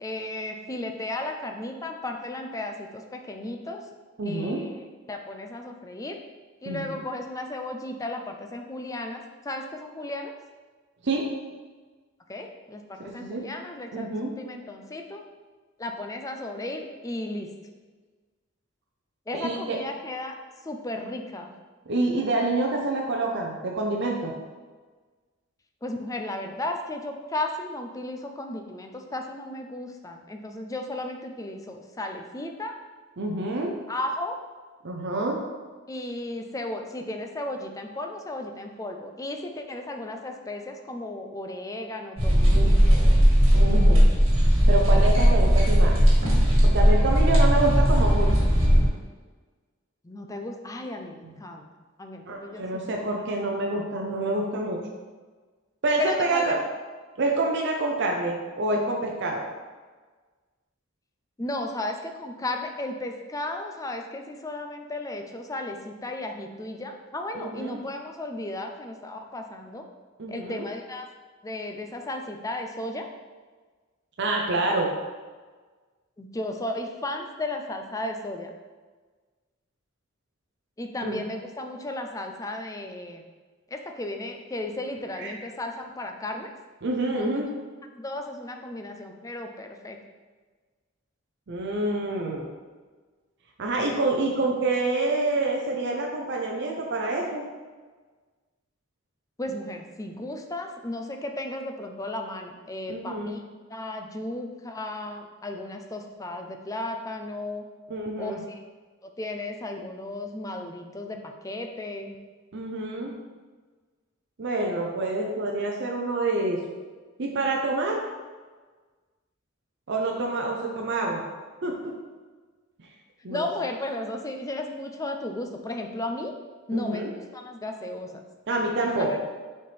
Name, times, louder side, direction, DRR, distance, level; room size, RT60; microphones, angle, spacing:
voice 1, 0.0-3.8 4.2-6.2 6.6-10.3 12.3-15.2 15.8-17.5 19.3-20.4 20.6-21.5 25.8-32.7 33.9-34.4 35.9-43.2 50.0-51.7 52.0-53.0 56.0-56.6 61.4-69.8 70.3-71.1 71.4-73.1 76.2-78.5 80.8-83.2 83.7-86.5 87.1-87.3 87.9-90.0 99.4-103.4 103.7-107.6 108.2-108.5 109.0-112.1 123.3-126.3 126.7-128.1 129.0-129.3, left 1 dB, 15° left, 4 dB, 0.5 m, -34 dB
voice 2, 4.2-4.6 6.7-6.9 11.0-11.3 13.0-13.4 13.9-14.3 19.3-19.8 21.9-24.3 33.2-33.8 34.8-35.4 42.5-42.7 43.5-44.1 44.7-46.0 46.6-48.3 51.2-51.3 52.3-54.8 55.8-56.6 57.2-59.4 67.3-67.8 70.2-70.7 74.2-74.9 81.0-81.2 85.1-85.3 86.8-87.5 91.5-92.5 93.6-97.4 102.9-103.3 107.9-108.4 112.5-113.1 114.4-116.6 117.2-118.0 119.9-121.2 121.6-121.9 123.2-123.4 126.7-127.1 128.5-129.1, right 2 dB, 60° right, 0 dB, 0.6 m, -27 dB
sound 1, 42.2-48.9, equal, 85° right, 1.8 m, -18 dB
6.5 x 4.3 x 3.4 m, 1.4 s
head